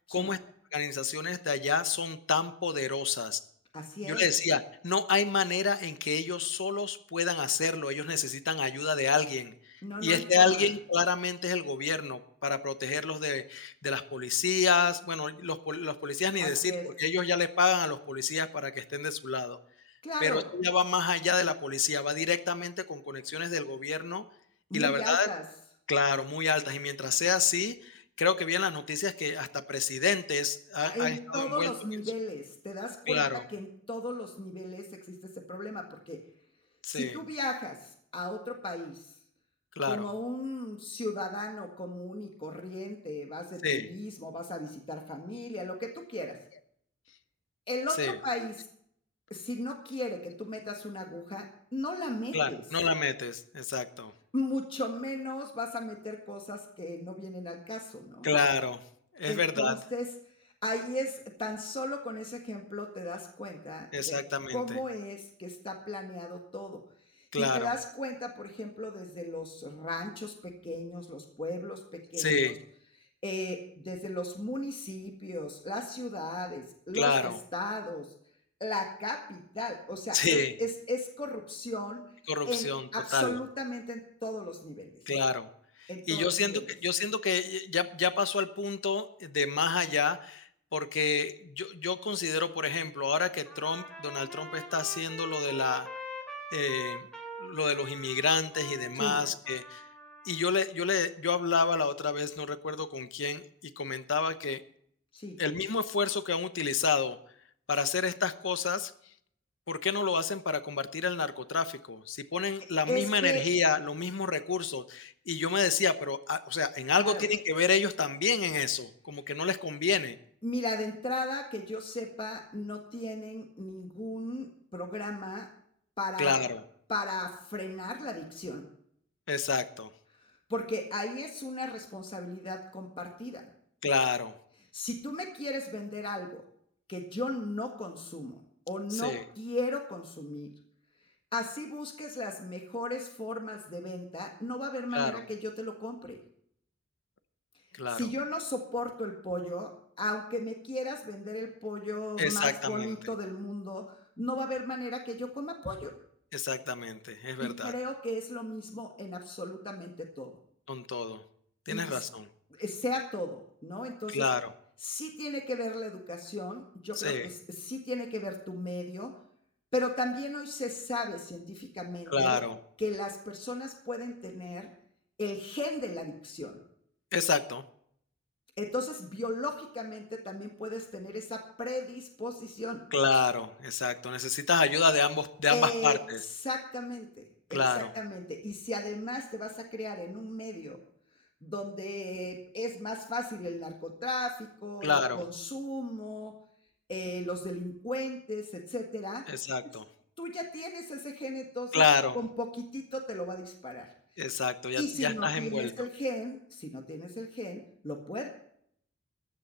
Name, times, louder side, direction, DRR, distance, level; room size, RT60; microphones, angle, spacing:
voice 1, 0.7-3.4 4.0-9.5 10.0-19.6 20.2-24.2 24.7-25.3 25.9-31.7 33.1-33.4 36.8-37.2 39.8-40.1 43.6-43.9 48.0-48.2 52.3-54.1 58.2-58.8 59.1-59.7 63.9-64.8 67.3-67.7 72.2-72.6 76.9-77.4 80.1-80.5 82.3-83.3 85.1-85.5 85.8-90.5 90.7-95.9 96.5-97.1 97.4-99.8 100.2-103.4 103.8-104.6 105.4-107.2 107.7-108.9 109.7-120.2 126.2-126.6 129.3-129.9 133.8-134.3 138.9-139.2 144.9-145.2 147.8-148.1 152.2-152.9 156.3-157.7 160.7-161.2 161.7-162.3 164.1-164.5 167.0-167.3 172.1-172.6 177.1-177.6 182.9-186.2 187.5-187.9 194.8-195.2 199.3-199.9 201.7-202.2 204.2-205.7, left 5 dB, 90° left, 13 dB, 0.9 m, -29 dB
voice 2, 3.7-4.3 9.8-10.7 16.4-16.8 20.0-20.4 24.7-25.4 30.8-33.2 33.5-35.2 35.5-36.2 36.9-39.1 39.9-46.4 47.7-48.7 49.3-52.6 54.3-58.3 59.3-60.1 60.6-64.1 64.5-66.8 67.2-70.3 70.6-71.8 72.1-72.5 73.2-78.1 78.6-82.0 82.5-82.7 82.9-84.9 85.9-86.7 98.9-99.2 105.1-105.4 112.9-113.4 117.0-117.2 120.4-124.5 124.7-125.5 126.0-126.4 126.9-128.6 130.5-133.5 134.7-136.4 136.9-138.4 138.7-140.5 141.3-146.2 147.9-149.7 150.0-155.9 157.4-160.3 161.7-162.0 162.5-164.3 164.8-169.1 169.7-172.4 172.8-174.7 175.2-176.6 178.6-182.8 185.5-186.0 186.4-187.2 187.5-190.8 191.4-196.3 196.9-199.2 200.2-201.8 202.1-203.9 204.8-208.3, left 1 dB, 30° left, 3 dB, 1.7 m, -36 dB
Trumpet, 93.4-100.6, right 1 dB, 5° left, 3.2 m, -43 dB
14.5 x 10.5 x 5.6 m, 0.65 s
head